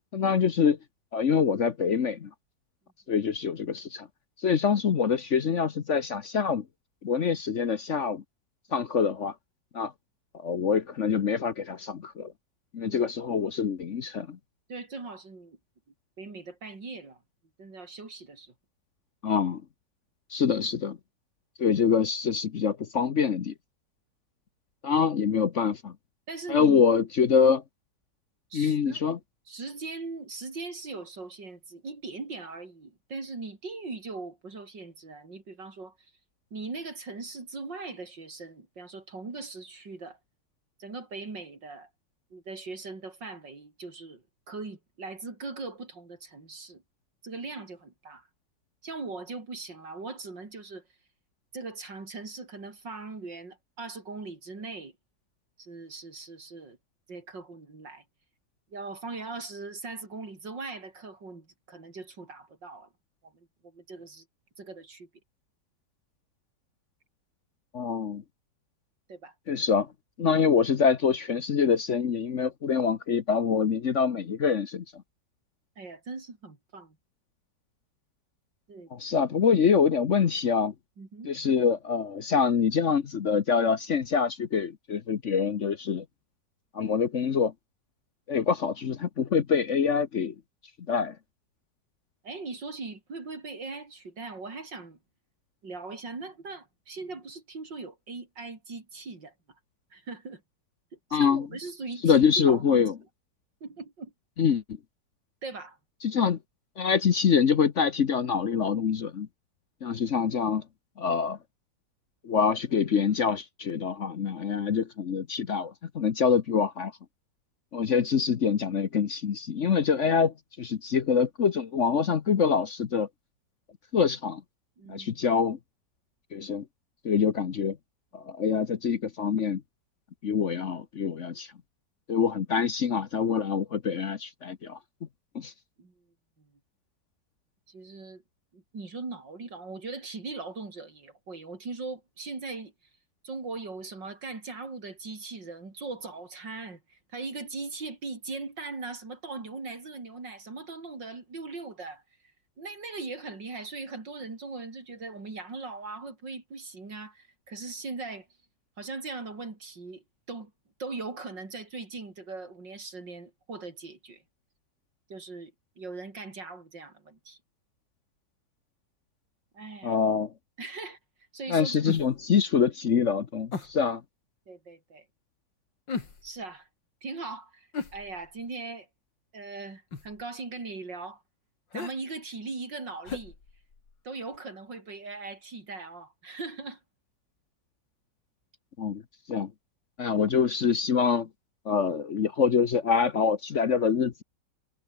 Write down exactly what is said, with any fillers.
相当于就是呃，因为我在北美嘛，所以就是有这个时差。所以当时我的学生要是在想下午国内时间的下午上课的话，那呃我可能就没法给他上课了，因为这个时候我是凌晨。对，正好是你北美的半夜了，你真的要休息的时候。嗯，是的，是的，对，这个这是比较不方便的地方，当然也没有办法。但是还有我觉得，嗯，你说时间时间是有受限制，一点点而已，但是你地域就不受限制啊。你比方说，你那个城市之外的学生，比方说同个时区的，整个北美的，你的学生的范围就是可以来自各个不同的城市，这个量就很大。像我就不行了，我只能就是这个长城市可能方圆二十公里之内是是是是这些客户能来，要方圆二十三十公里之外的客户你可能就触达不到了。我们我们这个是这个的区别。哦，对吧？确实啊，那因为我是在做全世界的生意，因为互联网可以把我连接到每一个人身上。哎呀，真是很棒。对，哦，是啊，不过也有一点问题啊，嗯哼，就是呃，像你这样子的叫要线下去给就是别人就是按摩的工作，哎有个好处是它不会被 A I 给取代。哎，你说起会不会被 A I 取代，我还想聊一下，那那现在不是听说有 A I 机器人吗？像我嗯，们是属于是的，就机是会有，嗯，对吧？就这样 A I 机器人就会代替掉脑力劳动者，像是像这样呃，我要去给别人教学的话，那 A I 就可能就替代我，它可能教的比我还好。某些知识点讲的也更清晰，因为这 A I 就是集合了各种网络上各个老师的特长来去嗯，教学生，所以就感觉呃 A I 在这一个方面比我要比我要强，所以我很担心啊，在未来我会被 A I 取代掉。嗯，其实你说脑力劳动，我觉得体力劳动者也会。我听说现在中国有什么干家务的机器人，做早餐，它一个机械臂煎蛋呐、什么倒牛奶、热牛奶，什么都弄得溜溜的，那那个也很厉害。所以很多人中国人就觉得我们养老啊会不会不行啊？可是现在好像这样的问题都都有可能在最近这个五年十年获得解决，就是有人干家务这样的问题。哎呀，哦、所以但说这个，是这种基础的体力劳动，是啊，对对对，是啊，挺好。哎呀，今天呃很高兴跟你聊，咱们一个体力一个脑力都有可能会被 A I 替代哦。嗯，是啊，哎呀，我就是希望呃以后就是 A I 把我替代掉的日子。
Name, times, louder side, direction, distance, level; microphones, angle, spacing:
voice 1, 0.1-0.8 1.1-2.3 3.1-4.1 4.4-6.6 7.0-8.2 8.7-9.3 9.7-9.9 10.3-12.3 12.7-14.4 19.2-19.6 20.3-21.0 21.6-23.5 24.8-25.9 26.5-27.6 28.5-29.2 67.7-68.2 69.5-69.9 70.2-75.0 78.9-80.7 81.2-86.0 86.7-87.5 88.3-90.3 90.9-91.2 101.1-101.5 102.0-102.9 104.4-104.8 106.0-106.4 106.8-109.3 109.8-110.6 111.0-111.4 112.2-116.9 117.7-123.1 123.9-124.4 124.9-125.6 126.3-126.6 127.0-127.8 128.1-129.6 130.2-131.5 132.1-134.8 135.3-135.5 169.8-170.3 171.5-174.0 188.8-189.0 189.3-189.5 190.0-191.3 191.6-194.2, left 6 dB, 50° left, 1.1 m, -25 dB
voice 2, 14.7-15.6 16.2-17.2 17.6-18.5 26.3-26.8 28.5-29.0 29.5-36.1 36.5-40.2 40.8-41.9 42.3-46.8 47.2-48.2 48.8-50.8 51.5-55.0 55.6-56.8 57.1-58.0 58.7-62.9 63.2-64.2 64.6-65.1 69.1-69.3 75.8-77.0 78.7-78.9 81.0-81.3 92.2-95.0 95.6-99.6 99.9-100.4 100.9-102.9 103.6-104.1 105.4-105.8 124.8-125.1 128.2-128.3 135.8-135.9 136.4-136.5 137.7-138.2 138.5-142.7 143.2-152.0 152.6-158.3 158.8-160.5 160.8-164.2 165.1-167.4 169.5-170.0 170.6-171.0 171.3-171.9 174.5-175.0 176.2-176.7 177.0-178.9 179.3-181.2 181.7-183.3 184.0-186.8, right 3 dB, 80° right, 5.0 m, -40 dB
Various male grunts, 171.9-172.3 173.5-173.9 175.9-176.4 177.7-178.5 179.9-180.2 181.7-182.0 183.0-184.0 184.3-184.4, left 5 dB, 90° left, 3.8 m, -37 dB
omnidirectional pair, 1.9 m